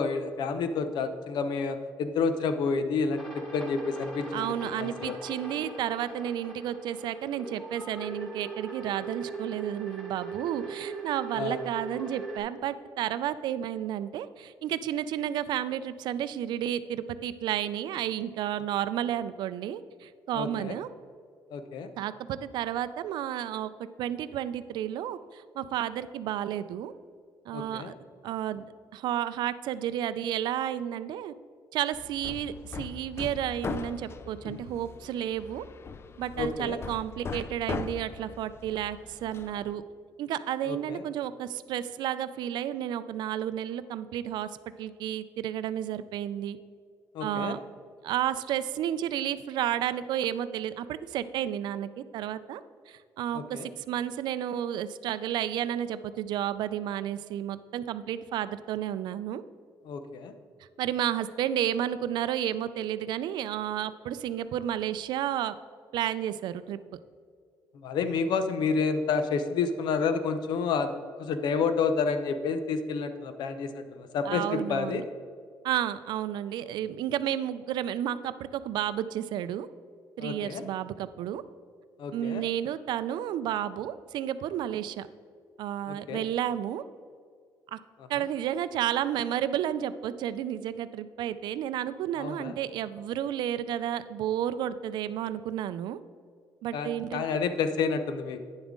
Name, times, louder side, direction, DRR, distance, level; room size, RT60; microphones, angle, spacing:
voice 1, 0.0-5.1 11.4-11.6 20.3-20.8 21.5-21.9 27.5-27.9 36.4-36.8 40.7-41.0 47.1-47.6 53.3-53.7 59.9-60.3 67.7-70.9 71.2-75.0 80.2-80.6 82.0-82.4 85.9-86.2 92.2-92.6 96.7-98.4, left 5 dB, 75° left, 9 dB, 0.7 m, -30 dB
sound 1, 3.1-12.4, right 3 dB, 5° left, 2.4 m, -40 dB
voice 2, 4.3-20.9 22.0-23.7 24.0-26.9 27.5-27.9 28.2-28.7 28.9-31.3 31.7-35.6 36.2-39.8 40.2-44.5 44.8-46.6 47.2-47.6 48.0-52.6 52.9-59.4 60.8-65.5 65.9-67.0 74.3-75.0 75.6-79.7 80.2-81.4 82.1-85.1 85.6-86.8 87.7-87.8 88.1-96.0 96.6-97.4, right 11 dB, 80° right, 14 dB, 0.4 m, -32 dB
Hammer, 31.9-39.8, left 5 dB, 35° left, 0.4 m, -40 dB
9.8 x 7.2 x 3.7 m, 2.1 s
cardioid pair, 115°, 8 cm